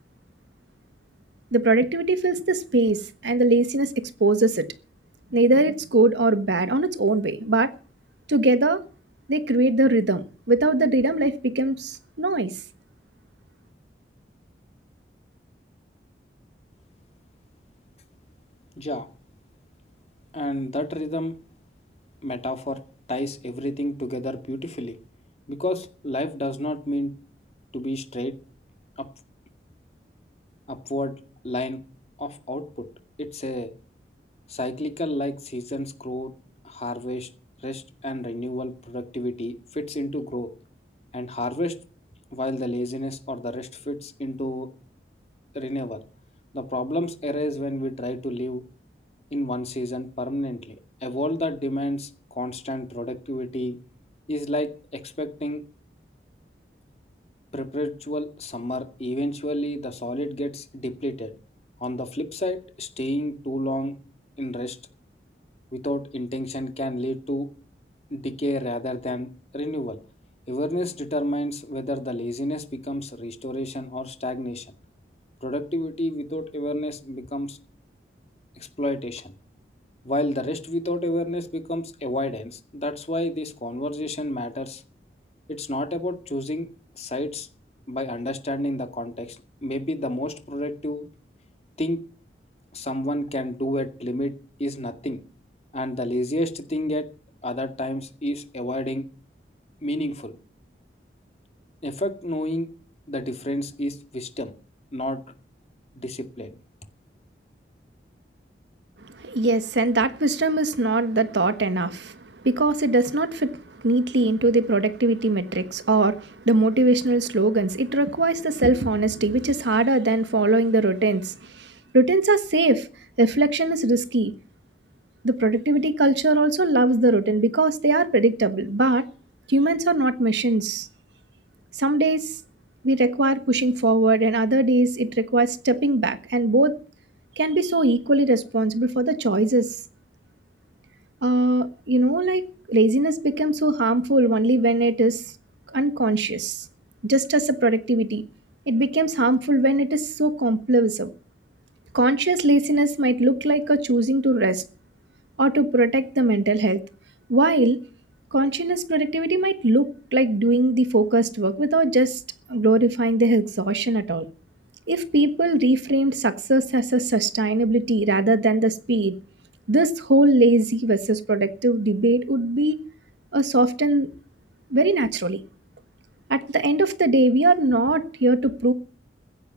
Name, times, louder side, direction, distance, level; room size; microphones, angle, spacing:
voice 1, 1.5-4.7 5.3-7.7 8.3-8.8 9.3-12.5 109.2-112.1 112.4-113.5 113.8-121.7 121.9-122.9 123.2-124.3 125.2-129.0 129.5-130.9 131.8-132.3 132.8-136.8 137.4-139.7 141.2-145.2 145.7-146.6 147.0-148.2 148.7-151.1 151.9-154.6 155.4-156.8 157.3-157.8 158.3-162.2 162.5-164.2 164.9-169.1 169.7-172.8 173.3-174.1 174.7-175.4 176.3-178.7, right 2 dB, 85° right, 1.3 m, -20 dB
voice 2, 18.8-19.1 20.3-21.3 22.2-22.8 23.1-25.0 25.5-27.1 27.7-28.4 29.0-29.1 30.7-31.2 31.4-31.8 32.2-32.9 33.2-33.7 34.5-36.3 36.6-37.3 37.6-40.5 41.1-41.8 42.3-44.7 45.5-46.0 46.5-48.6 49.3-53.8 54.3-55.6 57.5-61.3 61.8-64.0 64.4-64.8 65.7-67.5 68.1-70.0 70.5-74.7 75.4-77.6 78.6-79.3 80.0-84.8 85.5-86.7 87.0-87.5 87.9-91.1 91.8-92.0 92.7-95.2 95.7-97.1 97.4-99.1 99.8-100.4 101.8-102.7 103.1-104.5 104.9-105.2 105.9-106.6, left 1 dB, 35° left, 2.1 m, -30 dB
16.0 x 8.9 x 8.3 m
head